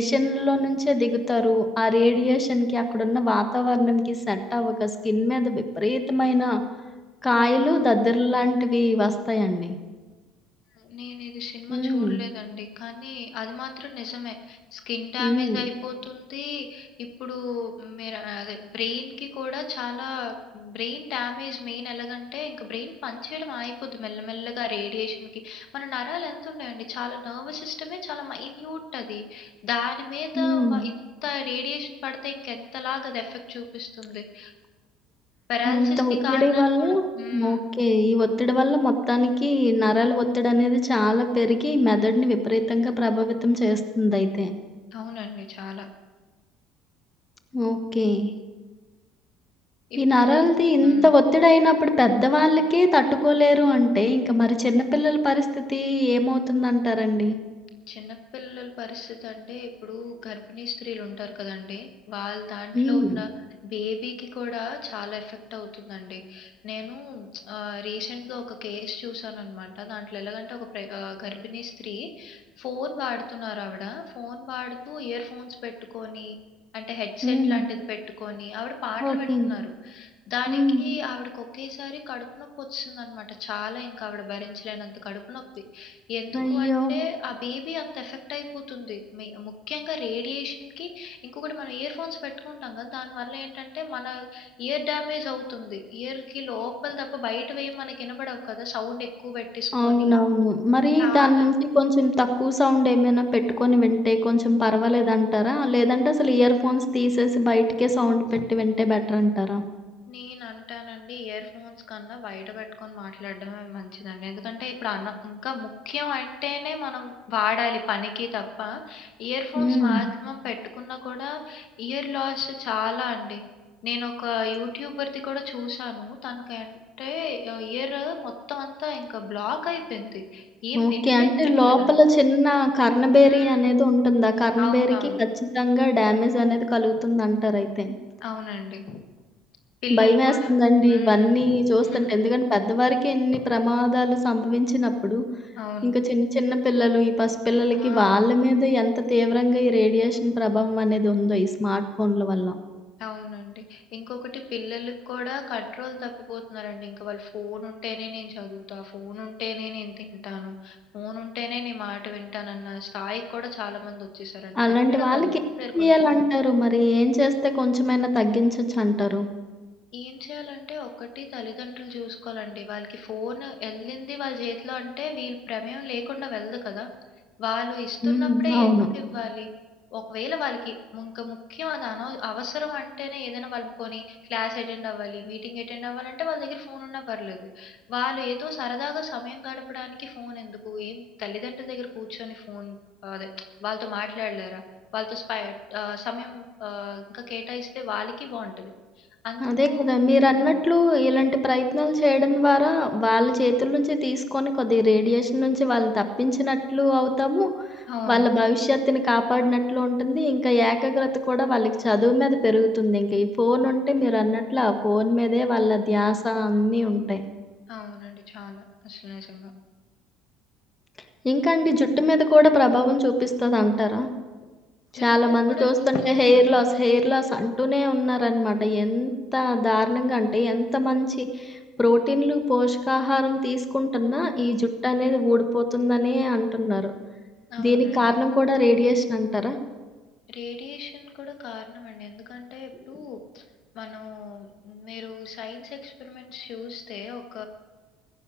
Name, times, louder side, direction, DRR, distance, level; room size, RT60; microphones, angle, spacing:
voice 1, 0.0-6.6 7.2-9.7 11.7-12.2 15.2-15.7 30.3-30.8 35.7-37.0 37.3-44.5 47.5-48.3 50.0-57.4 62.7-63.2 77.2-77.6 79.0-79.5 80.5-80.8 86.3-86.9 99.7-109.6 119.6-120.0 130.7-137.9 139.9-145.2 145.8-152.5 164.5-165.3 165.7-169.3 178.0-178.9 199.4-217.2 221.2-224.1 224.9-236.9 237.6-239.6, left 2 dB, 20° left, 7 dB, 1.5 m, -21 dB
voice 2, 7.6-7.9 10.8-34.5 35.5-37.6 44.9-45.9 49.9-50.5 50.8-51.1 57.9-63.3 63.6-76.4 76.7-85.4 85.7-100.2 101.0-101.5 108.3-108.4 110.1-123.4 123.8-131.9 133.2-133.6 134.6-135.2 138.2-139.0 139.8-140.6 140.8-142.1 145.6-145.9 147.8-148.3 153.0-164.6 164.9-166.0 169.9-176.9 177.4-179.5 179.9-192.8 193.0-194.6 194.9-198.7 199.0-199.8 200.3-200.6 207.9-208.3 217.7-219.5 224.9-225.6 225.9-226.0 226.3-226.4 237.5-238.2 240.3-243.4 243.7-247.5, left 6 dB, 65° left, 6 dB, 1.4 m, -34 dB
16.0 x 9.8 x 6.4 m, 1.3 s
supercardioid pair, 85°, 0 cm